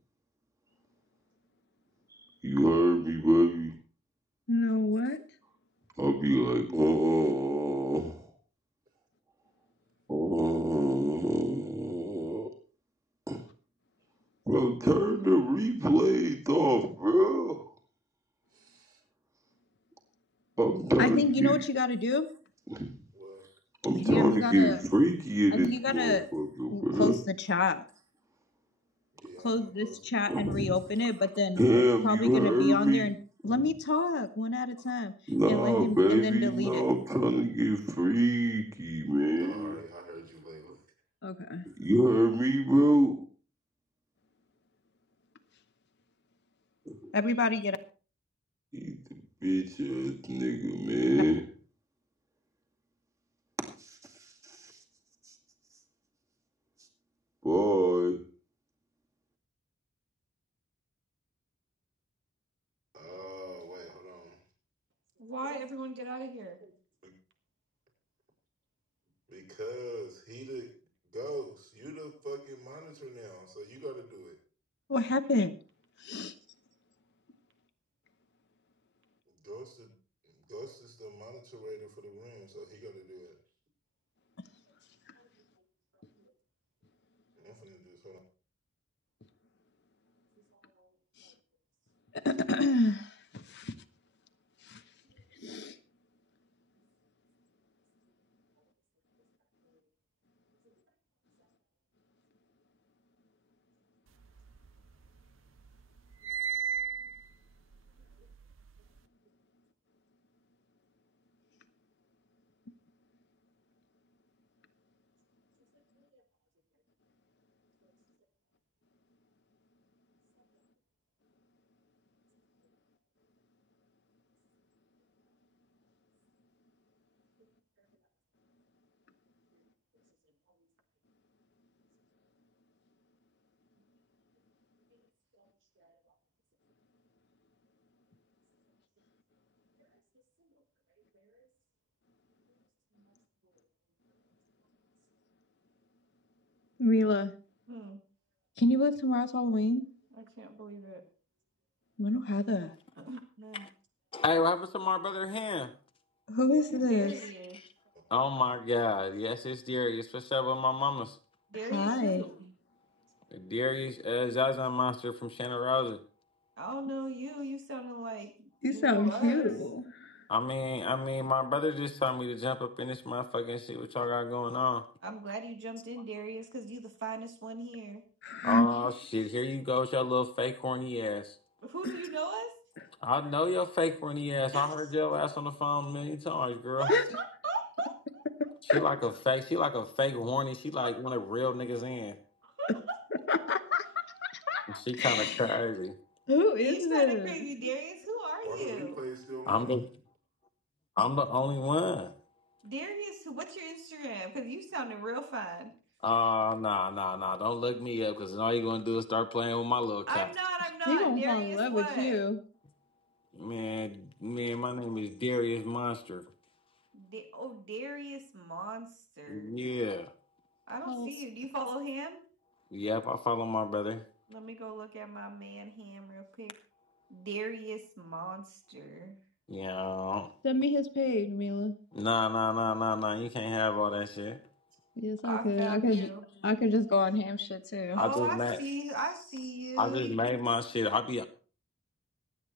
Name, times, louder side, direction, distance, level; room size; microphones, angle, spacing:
voice 1, 2.4-3.7 6.0-8.3 10.1-12.5 13.3-13.4 14.5-17.6 20.6-21.6 22.7-22.9 23.8-27.2 30.3-30.8 31.6-33.1 33.5-33.6 35.3-39.8 41.8-43.2 46.9-47.1 48.7-49.0 49.4-51.4 57.4-58.2, right 1 dB, 15° right, 2.1 m, -26 dB
voice 2, 4.5-5.2 21.0-22.3 24.0-24.8 25.5-26.3 26.7-27.8 29.4-33.2 33.4-35.1 35.5-36.9 41.2-41.7 47.1-47.8 74.9-75.6 76.0-76.3 92.1-93.7 94.7-94.8 95.4-95.7 146.8-147.3 148.6-149.8 152.0-152.7 156.3-157.1 161.7-162.2 168.6-170.1 178.2-178.7 181.8-182.0 186.9-187.0 188.7-188.8 193.3-195.6 196.3-197.4 210.9-212.4 220.9-221.1 230.4-231.7 235.0-236.1 236.4-238.0, left 2 dB, 60° left, 0.9 m, -28 dB
voice 3, 18.5-19.0 23.1-23.5 29.1-30.0 39.4-40.8 62.9-64.4 65.5-65.6 66.6-66.7 67.0-67.1 69.3-70.7 71.1-74.4 79.3-80.0 80.2-83.4 87.4-88.2 198.4-199.8, right 1 dB, 45° right, 5.6 m, -44 dB
voice 4, 65.2-66.6 90.5-90.9 135.4-135.5 135.8-135.9 141.3-141.5 147.7-148.0 150.2-151.0 153.0-153.7 156.6-157.6 161.5-162.5 166.6-169.5 175.0-178.0 181.6-182.5 184.5-184.7 186.8-188.2 190.8-190.9 192.6-193.0 193.4-194.8 196.6-199.0 202.6-205.7 210.1-212.2 216.9-218.9 219.2-219.6 220.7-222.2 224.3-226.5 227.1-229.2 235.2-236.2 237.9-240.2, right 2 dB, 65° right, 1.5 m, -38 dB
sound 1, 104.2-105.3 105.6-109.0, right 7 dB, 80° right, 0.6 m, -37 dB
voice 5, 154.1-155.7 157.2-157.3 157.6-157.7 158.1-161.2 163.3-166.0 170.3-174.8 178.4-181.3 183.0-186.9 188.7-192.2 194.8-196.0 199.5-199.8 201.0-202.1 206.0-210.3 213.3-216.2 219.3-220.1 222.7-224.0 229.5-230.3 231.9-234.4 238.0-238.6 239.6-241.2, left 3 dB, 30° left, 0.7 m, -31 dB
25.5 x 8.8 x 3.2 m
head